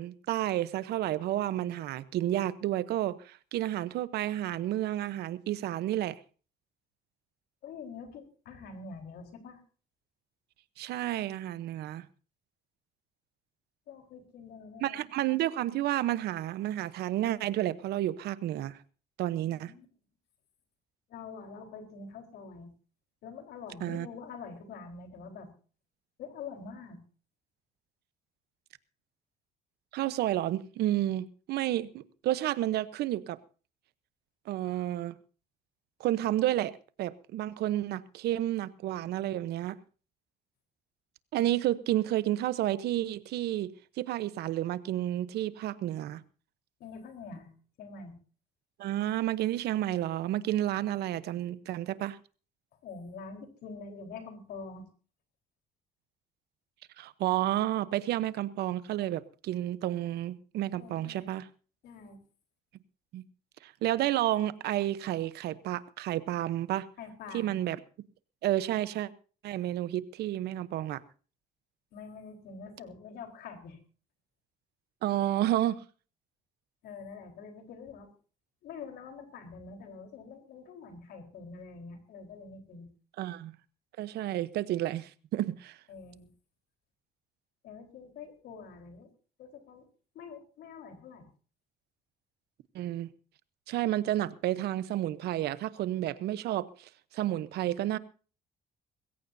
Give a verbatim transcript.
ใต้สักเท่าไร เพราะว่ามันหากินยากด้วย ก็กินอาหารทั่วไป อาหารเมือง อาหารอีสานนี่แหละ เฮ้ย อย่างงี้ก็กินอาหารเหนือเยอะใช่เปล่า? ใช่ อาหารเหนือ เราเคยกิน มัน ห มันด้วยความที่ว่ามันหา มันหาทานง่ายด้วยแหละ เพราะเราอยู่ภาคเหนือตอนนี้นะ อืม เราอะ เราไปกินข้าวซอย แล้วมันอร่อย อไม่รู้า ว่าอร่อยทุกร้านไหม แต่ว่าแบบ เฮ้ย อร่อยมาก ข้าวซอยเหรอ? อืม ไม่ รสชาติมันจะขึ้นอยู่กับ เอ่อ คนทำด้วยแหละ แบบบางคนหนักเค็ม หนักหวาน อะไรแบบเนี้ย อันนี้คือกิน เคยกินข้าวซอยที่ ที่ ที่ภาคอีสาน หรือมากินที่ภาคเหนือ? กินที่ภาคเหนือ เชียงใหม่ อา มากินที่เชียงใหม่เหรอ? มากินร้านอะไรอะ จำ จำได้เปล่า? โอ้โฮ ร้านที่กินน่ะอยู่แม่กำปอง อ๋อ ไปเที่ยวแม่กำปอง ก็เลยแบบกินตรงแม่กใช่ ำปองใช่เปล่า? ใช่ อือ แล้วได้ลองไอ้ไข่ ไข่ปลา ไข่ปลาล์มเปล่า? ไข่ปลาที่มล์ม ันแบบ เออ ใช่ ๆ เมนูฮิตที่แม่กำปองอะ ไม่ ไม่ได้กิน รู้สึกไม่ชอบไข่ อ๋อ เออ นั่นแหละ ก็เลยไม่กิน รู้สึกว่า ไม่รู้นะว่ามันต่างกันไหม แต่เรารู้สึกว่ามัน มันก็เหมือนไข่ตุ๋น อะไรอย่างเงี้ย เออ ก็เลยไม่กิน อา ก็ใช่ ก็จริงแหละ เออ แต่ว่ากินไส้อั่ว อะไรงี้ รู้สึกว่าไม่ ไม่อร่อยเท่าไร อืม ใช่ มันจะหนักไปทางสมุนไพรอะ ถ้าคนแบบไม่ชอบสมุนไพรก็น่า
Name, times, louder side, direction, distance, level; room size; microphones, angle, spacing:
voice 1, 0.0-6.2 10.8-12.1 14.8-18.8 19.2-19.7 23.8-24.1 29.9-33.4 34.5-35.2 36.0-39.8 41.3-43.7 44.0-46.2 48.8-52.2 57.0-61.5 63.1-63.2 63.6-66.9 67.3-67.8 68.4-69.1 69.4-71.0 75.0-75.8 83.2-83.5 84.0-85.8 92.7-93.1 93.7-98.0, right 13 dB, 75° right, 0.9 m, -31 dB
voice 2, 7.6-9.6 13.9-15.0 19.4-19.9 21.1-22.7 23.2-25.5 26.2-27.0 46.8-47.5 47.8-48.1 52.8-54.9 60.8-61.3 61.8-62.2 67.0-67.6 71.9-73.8 76.8-78.1 78.6-82.9 85.9-86.3 87.6-89.1 89.4-89.9 90.1-91.3, left 5 dB, 70° left, 4.1 m, -45 dB
20.5 x 16.5 x 2.7 m
cardioid pair, 110°, 17 cm